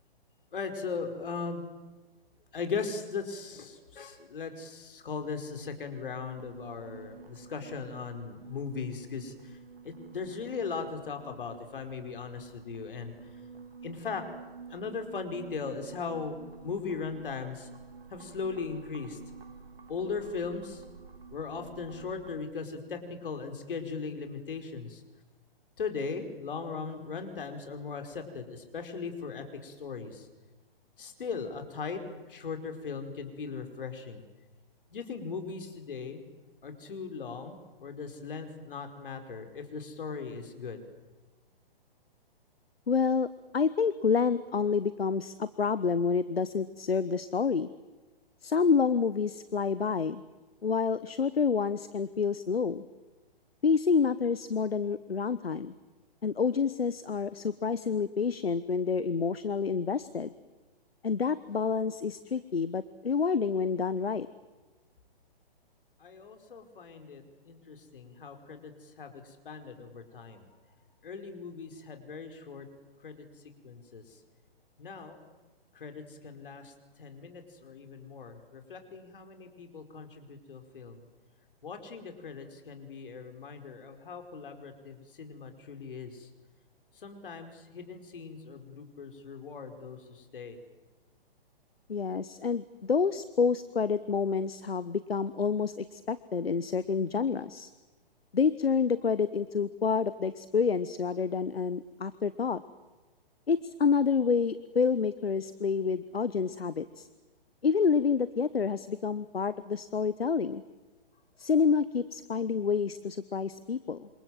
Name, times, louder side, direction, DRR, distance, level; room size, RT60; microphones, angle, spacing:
voice 1, 0.5-1.6 2.5-9.3 9.8-13.1 13.8-14.2 14.7-16.4 16.6-17.7 18.1-19.2 19.9-20.8 21.3-25.0 25.8-30.3 31.0-32.0 32.3-34.2 34.9-36.2 36.6-40.8 66.0-70.5 71.0-72.7 73.0-73.2 73.6-74.0 74.8-75.2 75.7-76.7 77.0-81.0 81.6-86.3 87.0-90.6, left 5 dB, 60° left, 6 dB, 5.1 m, -38 dB
sound 1, 6.3-22.4, right 5 dB, 70° right, 2.6 m, -50 dB
voice 2, 42.9-43.3 43.5-47.7 48.4-50.2 50.6-52.8 53.6-55.7 56.2-60.3 61.0-64.3 91.9-97.7 98.3-102.6 103.5-107.1 107.6-110.6 111.4-114.1, left 5 dB, 75° left, 15 dB, 1.2 m, -28 dB
28.0 x 26.0 x 7.8 m, 1.2 s
figure-of-eight pair, 125°, 30 cm